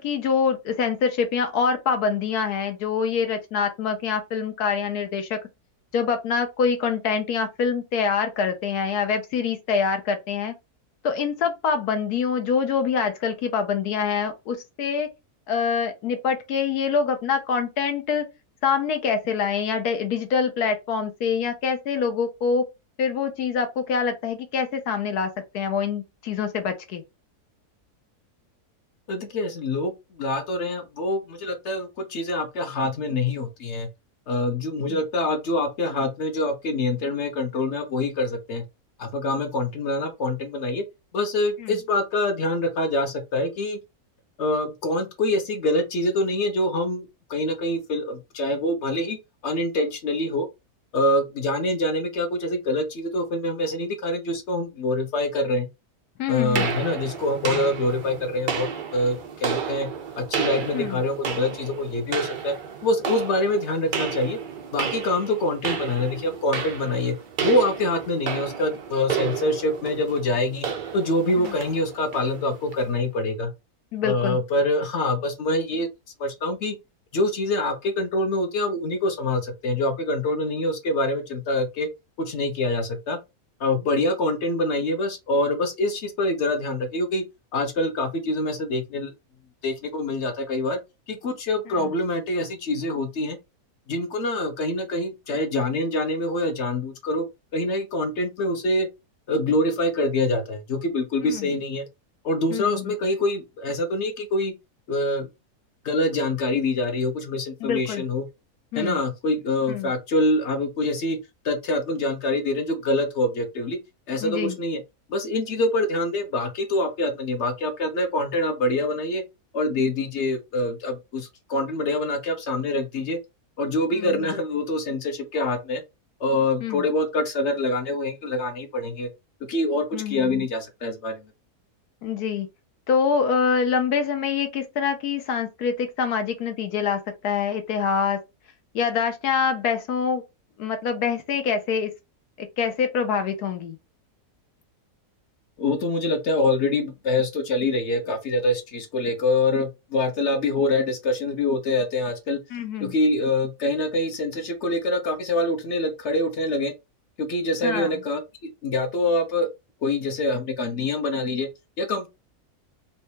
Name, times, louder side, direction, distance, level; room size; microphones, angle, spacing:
voice 1, 0.0-5.4 5.9-10.5 11.0-15.1 15.5-18.2 18.6-22.6 23.0-27.0 34.9-35.0 41.6-41.8 56.2-56.7 60.7-61.0 71.4-71.5 73.9-74.4 91.8-91.9 101.2-101.5 102.5-102.9 107.6-108.0 108.7-109.0 109.7-109.9 114.2-114.6 123.9-124.3 126.6-126.9 129.9-130.4 132.0-132.5 132.9-138.2 138.7-140.2 140.6-141.9 142.4-143.8 152.5-152.9 157.6-157.9, left 6 dB, 80° left, 1.2 m, -25 dB
voice 2, 29.1-33.9 34.3-38.6 39.0-40.8 41.1-43.8 44.4-49.2 49.4-50.5 50.9-55.7 56.3-59.9 60.2-62.5 62.8-64.4 64.7-67.1 67.4-70.7 70.9-73.5 74.0-75.9 76.2-76.8 77.1-81.9 82.2-83.2 83.6-87.2 87.5-89.1 89.6-90.8 91.1-93.4 93.9-97.2 97.5-98.9 99.3-101.9 102.2-104.5 104.9-105.3 105.8-108.3 108.7-111.2 111.4-113.8 114.1-114.8 115.1-119.2 119.5-123.2 123.6-125.8 126.2-129.1 129.5-131.2 145.6-152.4 152.8-156.7 157.2-158.2 158.6-159.5 159.8-161.5 161.8-162.1, left 2 dB, 55° left, 1.0 m, -25 dB
Reverby stairs, 56.5-72.9, right 7 dB, 75° right, 0.4 m, -32 dB
4.1 x 2.3 x 2.8 m
omnidirectional pair, 1.6 m